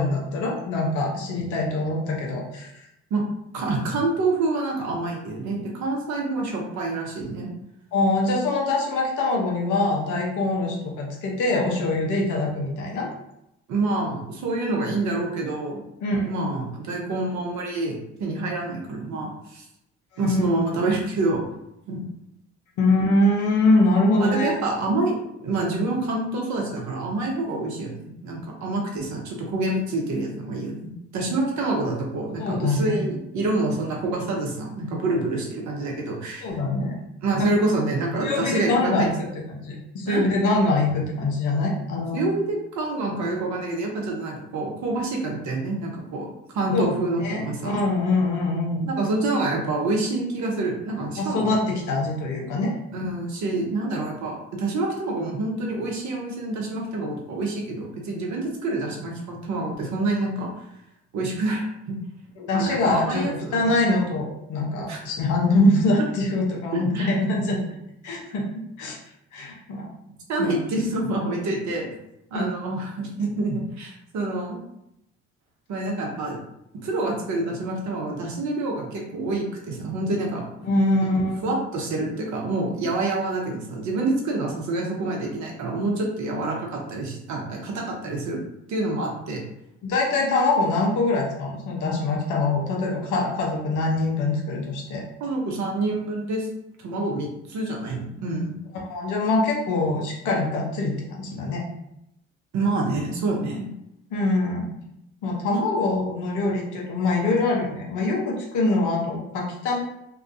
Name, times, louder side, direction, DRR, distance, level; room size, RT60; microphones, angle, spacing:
voice 1, 0.0-2.7 7.9-13.1 16.0-16.4 20.1-20.4 22.8-24.5 32.4-33.0 36.4-37.0 37.4-37.5 38.2-42.2 46.7-46.8 47.2-48.8 51.2-52.7 62.4-67.6 68.0-69.0 69.3-69.9 70.4-70.6 72.3-72.5 80.6-81.6 89.8-95.0 98.9-101.6 104.1-104.7 105.2-109.8, left 2 dB, 70° left, -1 dB, 0.9 m, -24 dB
voice 2, 3.5-7.5 13.7-15.8 16.3-19.7 20.2-21.4 21.9-22.0 24.2-25.1 25.4-36.6 37.2-39.1 40.1-40.2 42.1-46.3 46.5-47.8 48.9-51.5 52.9-60.5 61.1-61.9 62.5-63.6 64.9-65.0 66.9-67.1 70.3-71.9 72.3-74.6 75.7-76.4 76.8-80.5 81.1-88.4 88.7-89.4 95.2-96.5 96.8-98.6 102.5-103.7, right 2 dB, 65° right, -1 dB, 0.9 m, -27 dB
2.8 x 2.3 x 2.5 m, 0.82 s
hypercardioid pair, 45°, 31 cm